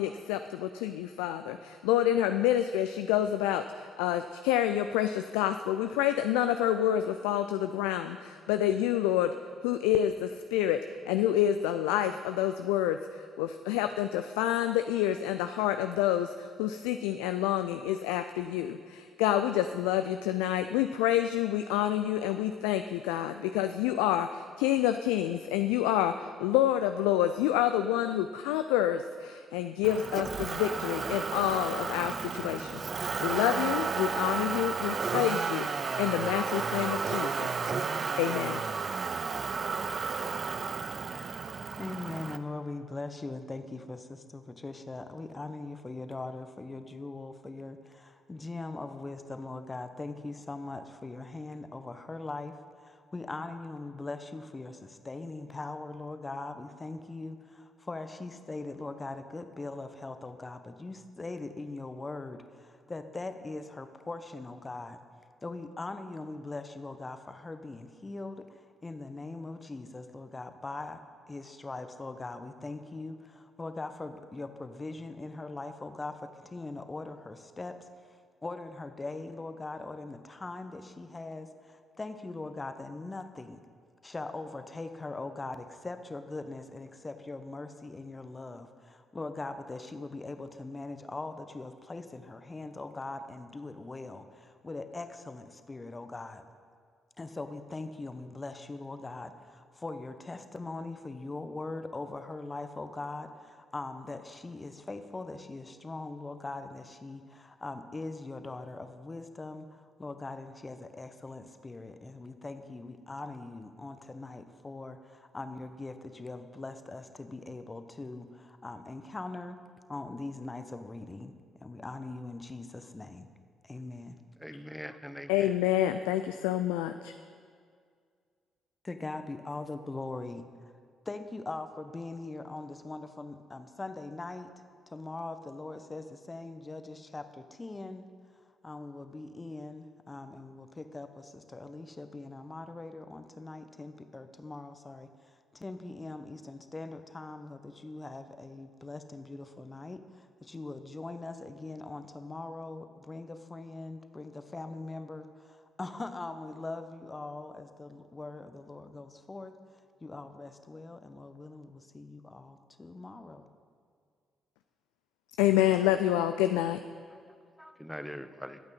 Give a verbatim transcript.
acceptable to you, Father. Lord, in her ministry, as she goes about uh, carrying your precious gospel, we pray that none of her words will fall to the ground, but that you, Lord, who is the Spirit and who is the life of those words, will help them to find the ears and the heart of those whose seeking and longing is after you. God, we just love you tonight. We praise you, we honor you, and we thank you, God, because you are King of kings and you are Lord of lords. You are the one who conquers and gives us the victory in all of our situations. We love you, we honor you, we praise you in the matchless name of Jesus. Amen. Amen. And Lord, we bless you and thank you for Sister Patricia. We honor you for your daughter, for your jewel, for your gem of wisdom, Lord God. Thank you so much for your hand over her life. We honor you and we bless you for your sustaining power, Lord God. We thank you for, as she stated, Lord God, a good bill of health, oh God. But you stated in your word that that is her portion, oh God. So we honor you and we bless you, oh God, for her being healed in the name of Jesus, Lord God, by his stripes, Lord God. We thank you, Lord God, for your provision in her life, oh God, for continuing to order her steps, ordering her day, Lord God, ordering the time that she has. Thank you, Lord God, that nothing shall overtake her, oh God, except your goodness and except your mercy and your love, Lord God, but that she will be able to manage all that you have placed in her hands, oh God, and do it well with an excellent spirit, oh God. And so we thank you and we bless you, Lord God, for your testimony, for your word over her life, oh God, um, that she is faithful, that she is strong, Lord God, and that she um, is your daughter of wisdom, Lord God, and she has an excellent spirit. And we thank you, we honor you on tonight for um, your gift that you have blessed us to be able to um, encounter on these nights of reading. And we honor you in Jesus' name. Amen. Amen and amen. Amen. Thank you so much. To God be all the glory. Thank you all for being here on this wonderful um, Sunday night. Tomorrow, if the Lord says the same, Judges chapter ten, um, we will be in, um, and we will pick up with Sister Alicia being our moderator on tonight, ten p- or tomorrow, sorry, ten p.m. Eastern Standard Time. So that you have a blessed and beautiful night. That you will join us again on tomorrow. Bring a friend, bring a family member. um, we love you all as the word of the Lord goes forth. You all rest well, and Lord willing, we will see you all tomorrow. Amen. Love you all. Good night. Good night, everybody.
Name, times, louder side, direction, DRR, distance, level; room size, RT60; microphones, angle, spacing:
voice 1, 0.0-9.3 9.6-10.8 11.1-37.5 38.2-38.6 125.3-127.1 165.4-166.8, left 12 dB, 70° left, 9 dB, 0.3 m, -28 dB
Motor vehicle (road), 29.8-42.4, right 5 dB, 45° right, 0.6 m, -33 dB
voice 2, 41.8-65.0 65.4-71.0 71.3-83.6 84.0-96.4 97.2-119.6 119.9-121.3 121.6-123.3 123.6-124.2 128.8-130.4 131.0-134.5 134.9-138.1 138.6-145.1 145.5-159.6 160.0-163.4, left 3 dB, 25° left, 9 dB, 1.1 m, -41 dB
voice 3, 124.4-125.5 167.6-168.6, equal, ahead, 10 dB, 0.9 m, -42 dB
22.0 x 8.6 x 4.2 m, 2.1 s
figure-of-eight pair, 40°, 0 cm